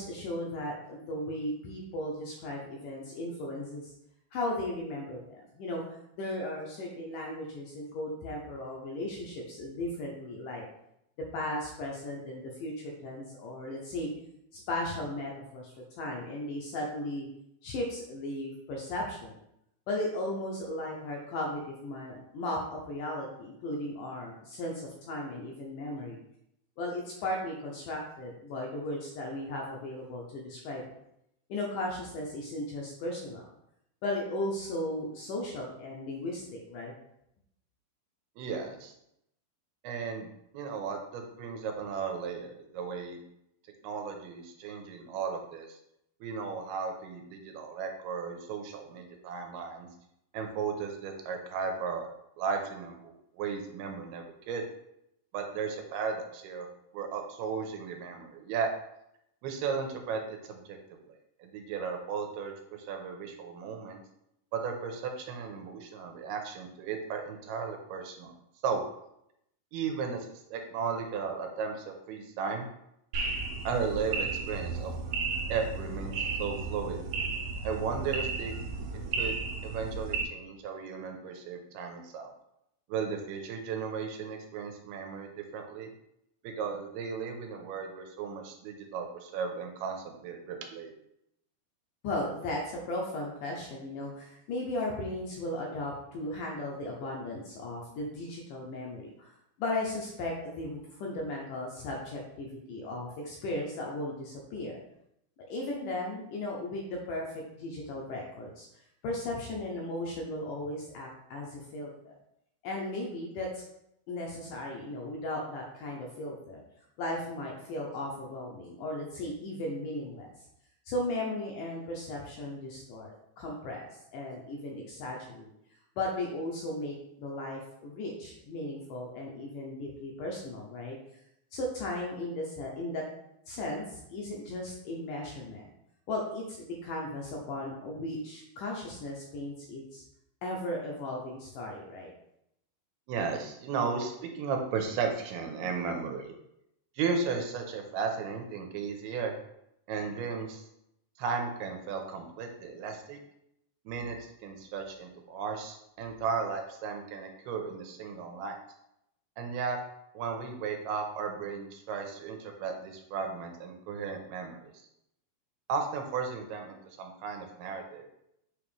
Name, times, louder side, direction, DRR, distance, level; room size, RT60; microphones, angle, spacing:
voice 1, 0.0-3.9 4.3-10.6 11.3-14.1 14.5-17.3 17.6-19.3 19.9-26.2 26.8-30.8 31.5-33.5 34.0-36.9 92.0-99.3 99.6-104.8 105.5-107.3 107.6-108.7 109.0-112.2 112.6-113.6 114.1-116.6 117.0-120.3 120.9-125.5 126.0-131.0 131.5-133.0 133.5-135.6 136.1-140.0 140.4-142.1, left 1 dB, 75° left, -1 dB, 2.0 m, -36 dB
voice 2, 38.4-38.9 39.8-43.2 43.8-45.8 46.2-49.9 50.3-52.1 52.4-54.6 55.3-56.7 56.9-58.7 59.4-64.0 64.5-68.3 68.6-68.8 69.7-72.7 73.6-74.9 75.5-77.0 77.6-78.5 79.2-79.4 79.6-82.3 82.9-85.9 86.4-90.9 143.1-146.3 147.0-149.4 149.9-150.6 151.2-153.2 153.9-158.6 159.4-159.8 160.1-164.6 165.7-168.1, right 5 dB, 85° right, 4 dB, 2.7 m, -35 dB
sound 1, 73.1-80.2, right 4 dB, 70° right, 2.5 m, -34 dB
6.8 x 3.0 x 5.1 m, 0.79 s
omnidirectional pair, 4.6 m